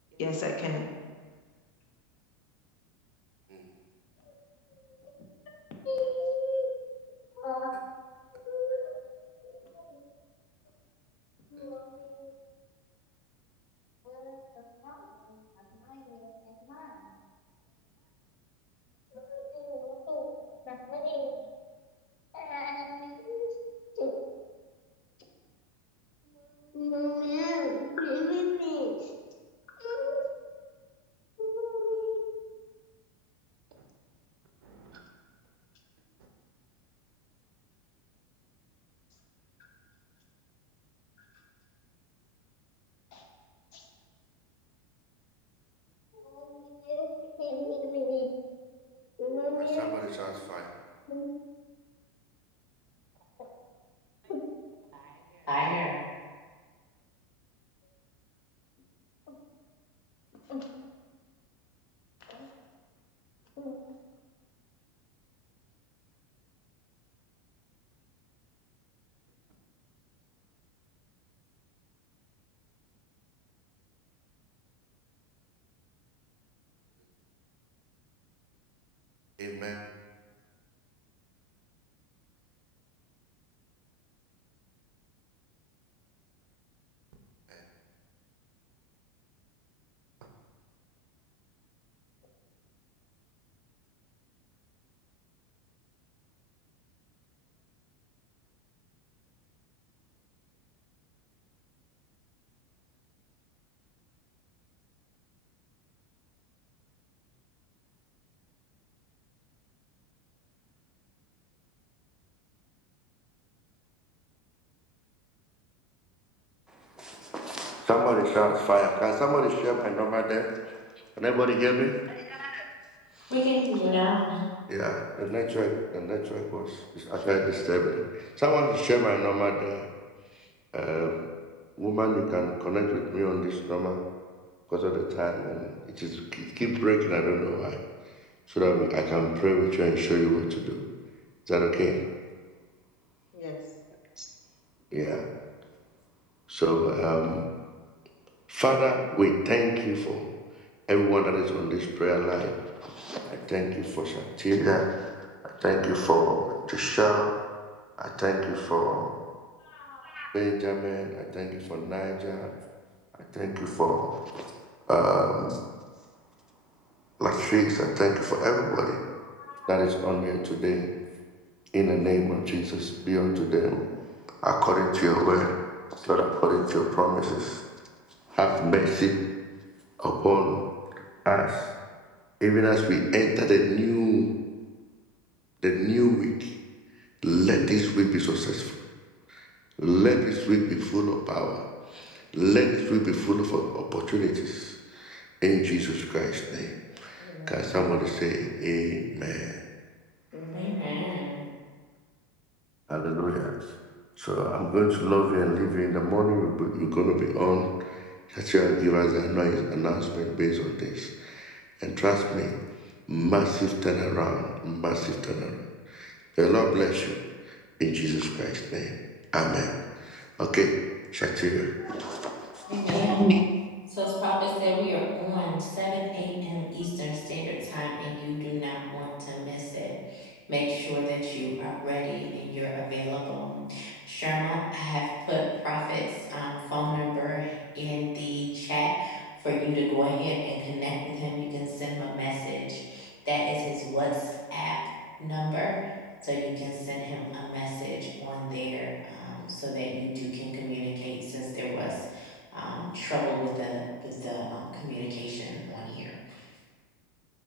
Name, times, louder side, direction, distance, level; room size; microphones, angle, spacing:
voice 1, 0.2-0.9 4.3-4.4 5.0-5.1 5.7-6.8 7.4-7.7 8.5-9.0 9.4-10.0 11.5-12.4 14.0-14.4 14.8-15.4 15.8-17.1 19.1-21.5 22.3-23.5 24.0-24.1 26.7-29.1 29.8-30.2 31.4-32.2 43.1-43.2 43.7-43.8 46.1-47.1 47.4-48.3 49.2-49.9 50.3-50.4 51.1-51.3 54.3-54.4 59.3-59.4 60.5-60.7 62.3-62.5 63.6-63.8 143.3-143.6 159.6-160.1 169.4-169.7 197.2-197.6 200.3-200.8 222.6-223.0 224.0-224.3 226.5-226.6, left 2 dB, 60° left, 0.6 m, -34 dB
voice 2, 26.2-26.8 34.6-35.0 48.9-49.0 49.6-50.7 54.9-55.5 79.4-79.8 87.5-87.6, right 4 dB, 80° right, 0.5 m, -42 dB
voice 3, 55.5-56.0 123.3-124.5 200.5-201.5 222.7-223.3 223.9-244.7 245.2-245.9 246.2-256.5, left 1 dB, 90° left, 1.4 m, -31 dB
voice 4, 117.0-120.5 121.2-121.9 122.3-122.6 124.7-129.9 130.7-131.3 131.8-134.0 134.7-137.8 138.5-140.8 141.5-142.0 144.2-144.3 144.9-145.2 146.5-147.4 148.5-150.3 150.9-152.5 152.8-157.3 158.0-159.1 160.0-162.5 163.3-164.5 164.9-165.6 167.2-169.0 169.7-170.9 171.7-173.9 174.4-175.5 176.0-177.6 178.3-179.2 180.0-180.6 181.3-181.7 182.4-184.3 185.6-186.5 187.2-188.8 189.3-189.5 189.8-199.6 202.9-203.5 204.2-212.5 213.1-215.6 215.9-217.2 217.4-218.9 219.3-220.7 221.1-223.4, right 1 dB, 5° right, 0.4 m, -26 dB
4.6 x 2.3 x 2.3 m
hypercardioid pair, 95°, 12 cm